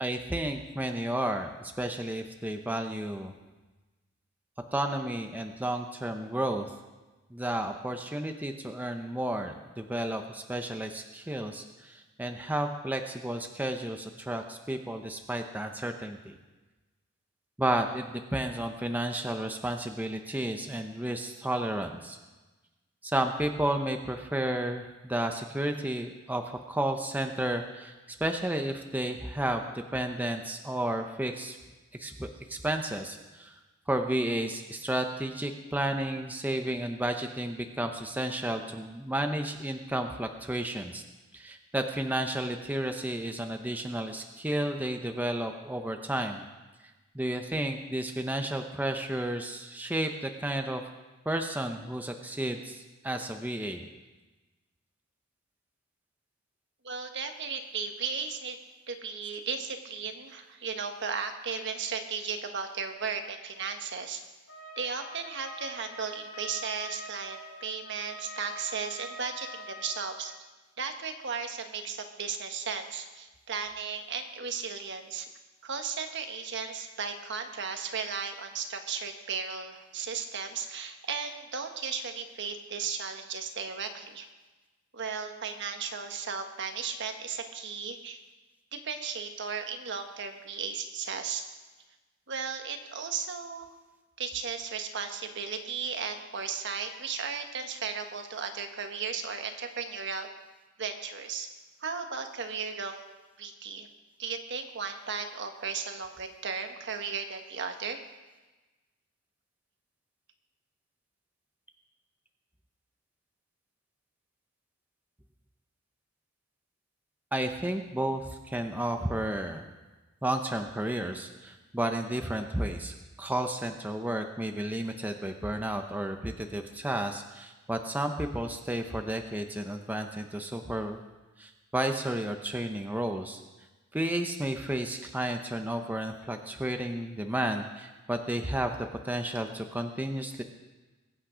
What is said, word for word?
I think many are, especially if they value autonomy and long term growth. The opportunity to earn more, develop specialized skills, and have flexible schedules attracts people despite the uncertainty. But it depends on financial responsibilities and risk tolerance. Some people may prefer the security of a call center, especially if they have dependents or fixed exp- expenses. For V As, strategic planning, saving, and budgeting becomes essential to manage income fluctuations. That financial literacy is an additional skill they develop over time. Do you think these financial pressures shape the kind of person who succeeds as a V A? Well, definitely. V As need to be disciplined, you know, proactive and strategic about their work and finances. They often have to handle invoices, client payments, taxes, and budgeting themselves. That requires a mix of business sense, planning, and resilience. Call center agents, by contrast, rely on structured payroll systems and don't usually face these challenges directly. Well, financial self management is a key differentiator in long term V A success. Well, it also teaches responsibility and foresight, which are transferable to other careers or entrepreneurial ventures. How about career longevity? Do you think one path offers a longer term career than the other? I think both can offer long term careers, but in different ways. Call center work may be limited by burnout or repetitive tasks, but some people stay for decades and advance into supervisory or training roles. V As may face client turnover and fluctuating demand, but they have the potential to continuously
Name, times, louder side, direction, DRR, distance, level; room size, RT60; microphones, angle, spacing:
voice 1, 0.0-3.3 4.7-6.7 7.3-16.4 17.6-22.2 23.0-26.4 26.7-27.9 28.2-31.6 31.9-33.5 33.9-41.0 41.3-46.4 47.1-50.8 51.2-53.9 117.3-119.7 120.2-131.0 131.4-133.4 133.9-138.8 139.0-140.4, right 1 dB, 10° right, 4 dB, 0.8 m, -32 dB
voice 2, 56.8-58.6 58.9-64.2 64.8-70.3 70.8-75.3 75.6-84.3 84.9-88.2 88.7-91.4 92.3-93.7 94.2-100.3 100.8-101.5 101.8-103.0 103.4-103.9 104.2-108.0, right 5 dB, 60° right, 5 dB, 1.3 m, -35 dB
Trumpet, 64.5-70.4, equal, 80° left, 2.6 m, -44 dB
21.5 x 8.7 x 5.0 m, 1.2 s
head